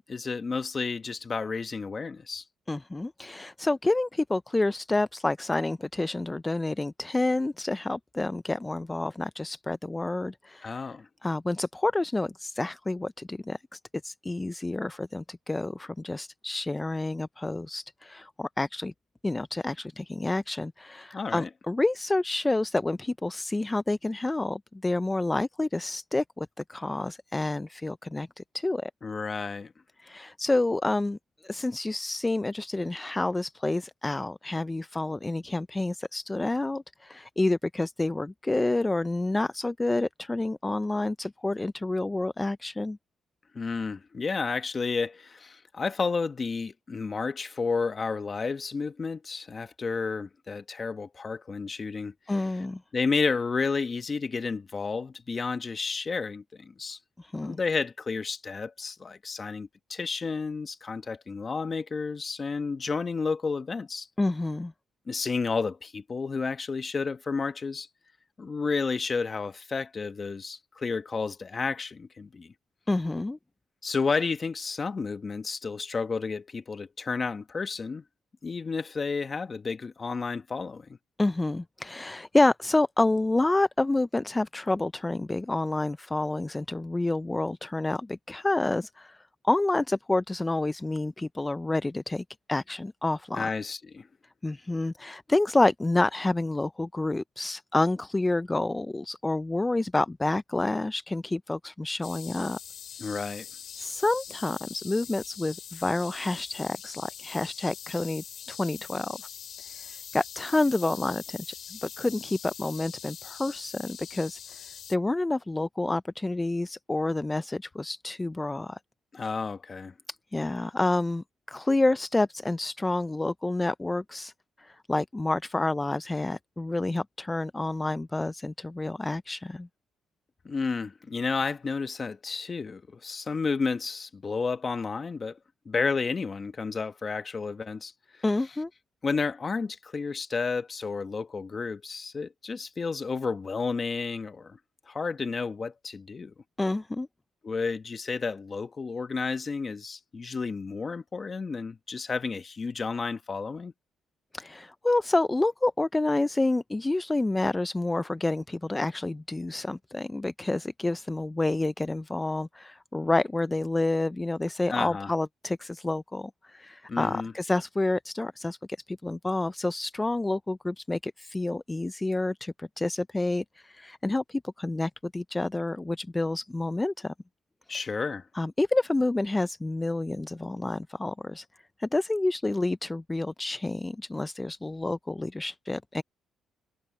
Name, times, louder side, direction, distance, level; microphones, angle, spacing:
voice 1, 0.1-2.4 10.6-11.1 21.1-21.5 29.0-29.7 43.5-52.1 52.9-57.0 57.4-64.1 65.1-67.9 68.4-72.5 73.8-78.0 78.4-81.0 93.3-94.1 103.0-103.5 119.1-119.9 130.4-135.4 135.6-138.2 139.0-144.6 144.9-146.3 147.4-153.7 164.7-165.1 166.9-167.3 177.7-178.2, left 4 dB, 35° left, 1.3 m, -31 dB
voice 2, 2.7-10.9 11.2-18.9 19.2-28.9 30.0-31.2 31.4-43.0 52.3-52.8 57.2-57.6 64.2-64.7 72.9-73.4 81.2-93.5 94.4-102.6 103.8-109.2 109.6-114.6 114.9-118.8 120.3-124.3 124.6-129.7 138.2-138.7 146.6-147.1 154.3-168.6 168.9-177.1 178.3-181.5 181.8-186.0, left 2 dB, 15° left, 0.4 m, -29 dB
sound 1, 102.0-115.0, left 9 dB, 65° left, 2.7 m, -43 dB
cardioid pair, 90°, 0 cm